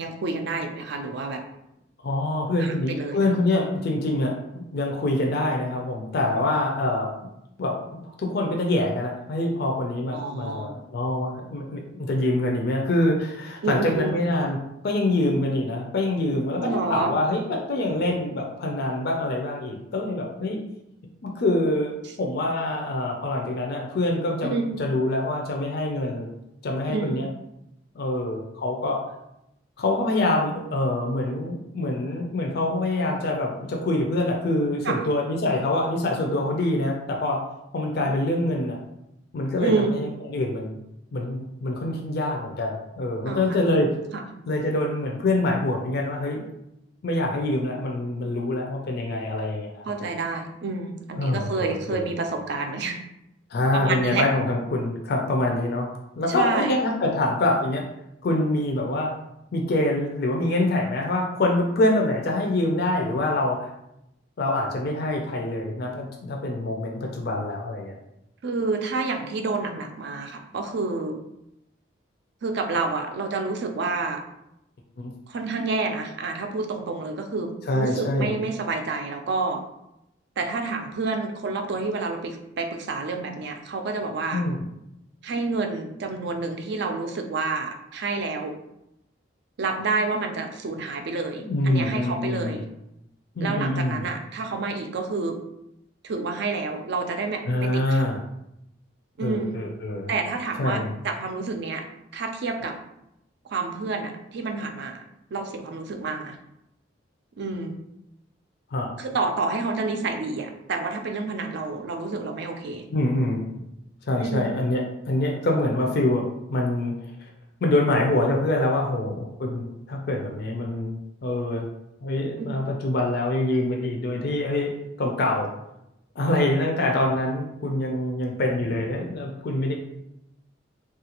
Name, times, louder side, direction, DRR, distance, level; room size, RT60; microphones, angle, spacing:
voice 1, 0.0-1.4 2.6-3.3 6.4-6.5 10.1-10.7 13.6-14.2 16.6-17.1 24.4-24.8 26.9-27.2 34.8-35.0 39.6-39.9 43.3-43.6 44.1-44.2 49.9-53.0 53.7-54.3 56.3-56.7 68.4-71.2 72.4-74.2 75.3-79.6 80.4-84.4 85.2-88.6 89.6-92.6 93.4-95.4 96.0-98.0 99.2-99.6 100.1-101.8 102.1-102.8 103.4-105.0 105.3-106.4 107.4-107.8 109.0-112.8 114.2-114.5 122.4-122.6, right 3 dB, 60° right, 5 dB, 0.4 m, -29 dB
voice 2, 2.0-7.1 7.6-14.6 14.8-20.6 21.2-26.3 26.6-27.3 27.9-29.0 29.8-37.4 37.7-38.8 39.3-40.8 41.1-43.9 44.5-46.4 47.0-49.7 51.2-52.1 53.5-55.9 56.2-57.9 58.2-59.1 59.5-63.7 64.4-68.0 75.0-75.1 77.7-78.3 84.3-84.6 91.4-92.6 93.4-94.0 97.5-98.2 99.2-100.1 100.6-100.9 108.7-108.9 112.9-113.6 114.1-117.3 117.6-121.7 122.0-125.5 126.2-129.8, left 1 dB, 55° left, 1 dB, 0.4 m, -25 dB
3.2 x 2.4 x 2.9 m, 0.83 s
head